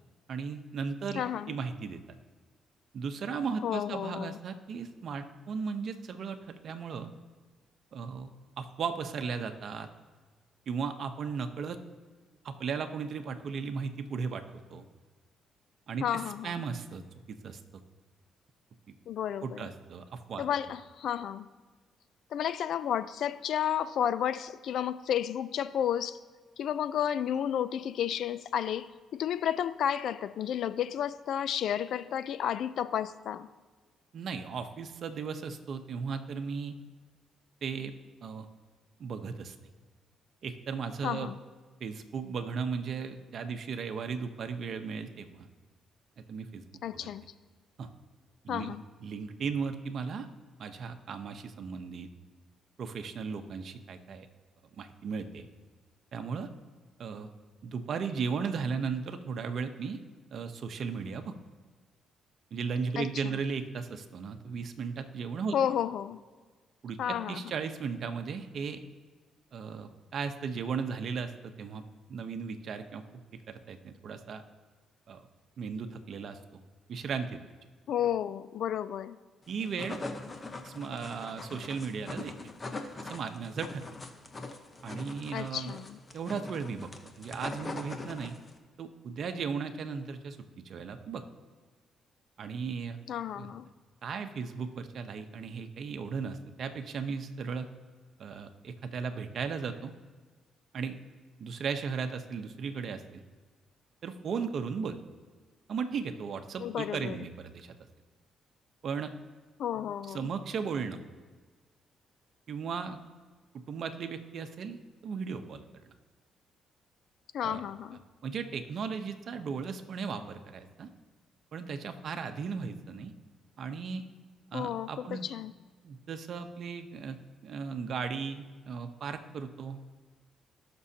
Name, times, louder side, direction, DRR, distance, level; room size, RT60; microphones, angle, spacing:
voice 1, 0.3-2.0 2.9-7.1 7.9-9.9 10.7-11.8 12.4-14.4 14.7-14.8 15.9-17.0 17.3-17.6 19.4-20.4 34.1-36.7 37.6-37.9 38.2-38.5 39.0-39.5 40.4-41.3 41.8-45.5 46.2-46.6 47.0-47.1 47.8-47.9 48.4-50.3 50.6-52.1 52.8-54.3 54.8-55.5 56.1-56.5 57.0-57.3 57.6-60.0 60.3-61.3 62.5-65.6 66.8-67.0 67.3-68.8 69.5-71.8 72.1-73.0 73.5-74.4 75.1-75.2 75.6-76.6 76.9-77.4 79.5-80.0 80.6-82.3 83.0-83.8 84.8-85.8 86.1-86.9 87.2-88.4 88.8-90.4 90.6-91.2 92.4-93.0 93.3-93.5 94.0-97.7 98.2-99.9 100.7-101.0 101.4-103.2 104.0-105.0 105.7-107.7 108.8-109.1 110.1-111.0 112.5-113.0 113.7-115.9 117.4-117.6 118.2-120.9 121.5-123.1 123.6-124.0 124.5-125.3 125.8-129.8, right 5 dB, 60° right, 7 dB, 0.9 m, -36 dB
voice 2, 1.2-1.6 3.6-4.4 16.0-16.6 19.1-19.7 20.4-21.5 22.3-26.2 26.6-33.5 41.0-41.4 46.8-47.2 48.5-48.8 63.0-63.4 65.5-66.2 67.0-67.5 77.9-79.2 85.3-86.0 93.1-93.7 106.6-107.2 109.6-110.3 117.3-118.0 124.5-125.5, left 9 dB, 70° left, 15 dB, 0.4 m, -32 dB
sound 1, 79.5-88.6, left 2 dB, 30° left, 1.0 m, -42 dB
18.5 x 6.2 x 2.8 m, 1.4 s
cardioid pair, 90°, 0 cm